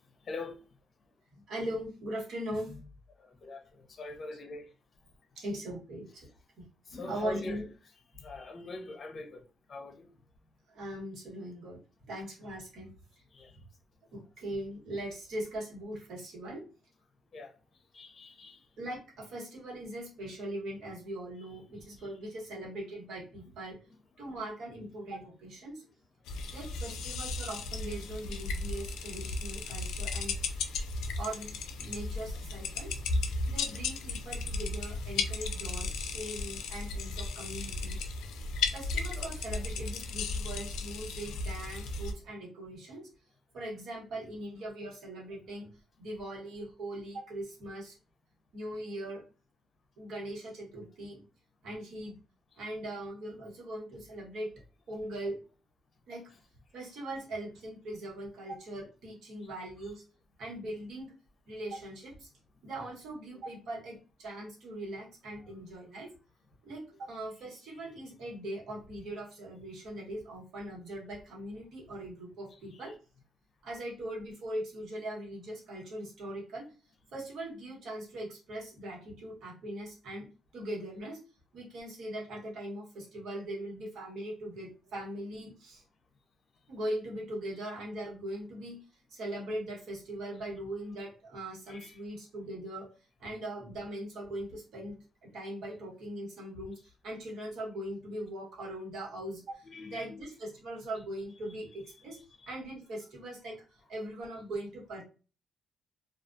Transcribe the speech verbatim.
Hello. Hello, good afternoon. Uh, good afternoon. Sorry for the delay. It's okay. It's okay. So, How are how's your? you? Uh, I'm going good. I'm doing good. How about you? I'm also doing good. Thanks for asking. Yeah. Okay, let's discuss about festival. Yeah. Like a festival is a special event, as we all know, which is called, which is celebrated by people to mark an important occasions. Like festivals are often based on religious, traditional culture, and or nature's cycles. They bring people together, encourage joy, sharing, and sense of community. Festivals are celebrated with rituals, music, dance, foods, and decorations. For example, in India, we are celebrating Diwali, Holi, Christmas, New Year, Ganesha Chaturthi, and Eid. And uh, we are also going to celebrate Pongal. Like festivals helps in preserving culture, teaching values, and building relationships. They also give people a chance to relax and enjoy life. Like uh, festival is a day or period of celebration that is often observed by community or a group of people. As I told before, it's usually a religious, culture, historical. Festival give chance to express gratitude, happiness, and togetherness. We can say that at the time of festival, there will be family to get family going to be together, and they are going to be celebrate that festival by doing that uh, some sweets together, and uh, the men are going to spend time by talking in some rooms, and children are going to be walk around the house, that these festivals are going to be takes place. And in festivals, like everyone are going to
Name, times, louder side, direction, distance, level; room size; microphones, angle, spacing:
voice 1, 0.3-0.6 3.2-3.6 3.9-4.7 6.9-7.6 8.2-10.1 13.3-13.5 17.3-17.5 17.9-18.6 39.2-39.3 67.8-67.9 72.7-72.9 91.7-91.9 99.6-100.1 102.1-102.5, left 2 dB, 45° left, 0.6 m, -43 dB
voice 2, 1.5-2.9 5.4-6.3 6.6-6.7 7.1-7.7 10.7-11.8 12.1-12.9 14.1-16.6 18.8-23.8 24.2-25.8 26.5-30.3 31.2-31.5 31.8-33.0 33.5-38.0 38.7-43.1 43.5-45.7 46.0-48.0 48.5-49.2 50.0-51.2 51.6-52.2 52.6-54.5 54.9-55.4 56.1-56.3 56.7-60.0 60.4-61.1 61.5-62.3 62.6-66.1 66.6-73.0 73.6-76.7 77.1-80.3 80.5-81.2 81.5-85.8 86.7-88.8 89.1-92.9 93.2-102.2 102.5-103.6 103.9-105.0, right 1 dB, 75° right, 1.2 m, -40 dB
sound 1, 26.3-42.1, left 3 dB, 85° left, 0.3 m, -35 dB
2.3 x 2.3 x 2.5 m
cardioid pair, 90°, 0 cm